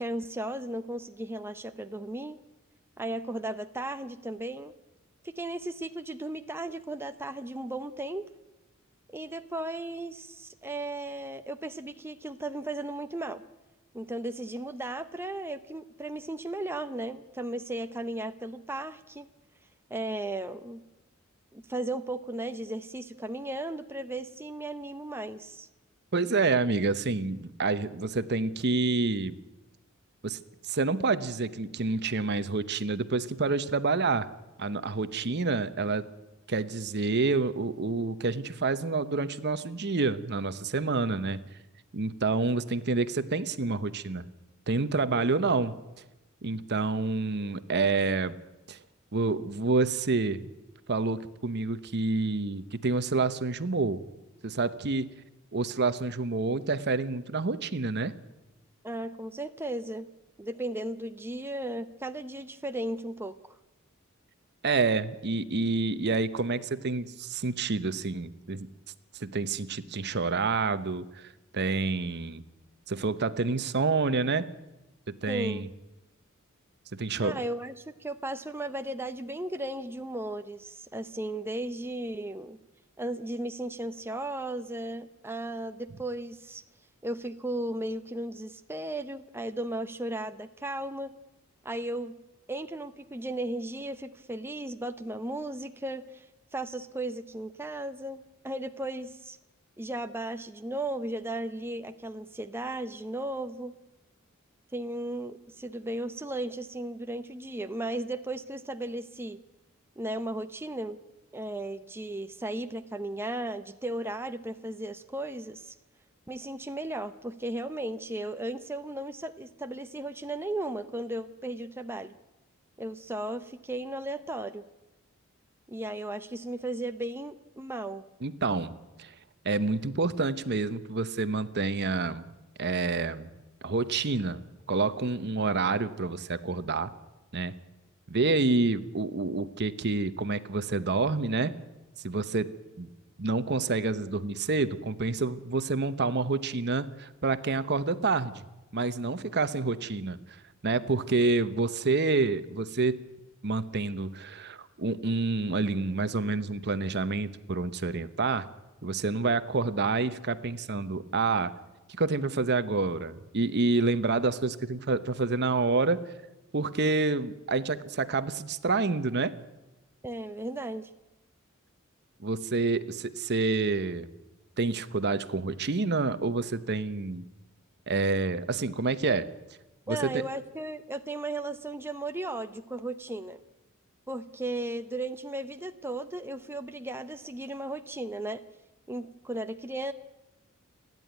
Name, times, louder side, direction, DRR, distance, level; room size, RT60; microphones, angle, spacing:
voice 1, 0.0-2.4 3.0-4.7 5.2-8.3 9.1-13.4 13.9-19.3 19.9-20.8 21.5-25.7 45.2-45.3 58.8-60.1 60.4-63.6 75.3-75.7 77.2-82.6 83.0-86.6 87.0-91.1 91.6-92.1 92.5-96.3 96.5-99.4 99.8-103.7 104.7-109.4 110.0-111.0 111.3-115.8 116.3-122.1 122.8-124.7 125.7-128.0 170.0-170.9 179.9-183.4 184.1-188.4 188.9-189.9, right 1 dB, 10° right, 8 dB, 0.7 m, -35 dB
voice 2, 26.1-29.4 30.2-30.4 30.7-34.3 34.6-36.1 36.5-41.4 41.9-44.3 44.7-45.7 46.4-48.4 48.7-48.8 49.1-50.4 50.9-54.0 54.4-55.1 55.5-58.1 64.6-68.7 69.2-72.4 72.9-74.5 75.1-75.7 76.9-77.4 128.2-129.1 129.4-132.2 132.6-133.3 133.6-134.4 134.7-136.9 137.3-137.5 138.1-141.5 142.0-142.5 142.8-142.9 143.2-148.4 148.7-150.2 150.6-153.0 153.4-158.5 158.8-161.5 162.0-166.0 166.5-169.3 172.2-174.1 174.6-177.2 177.9-179.3 179.9-180.2, right 3 dB, 55° right, 13 dB, 0.9 m, -28 dB
29.5 x 11.0 x 9.4 m, 1.0 s
head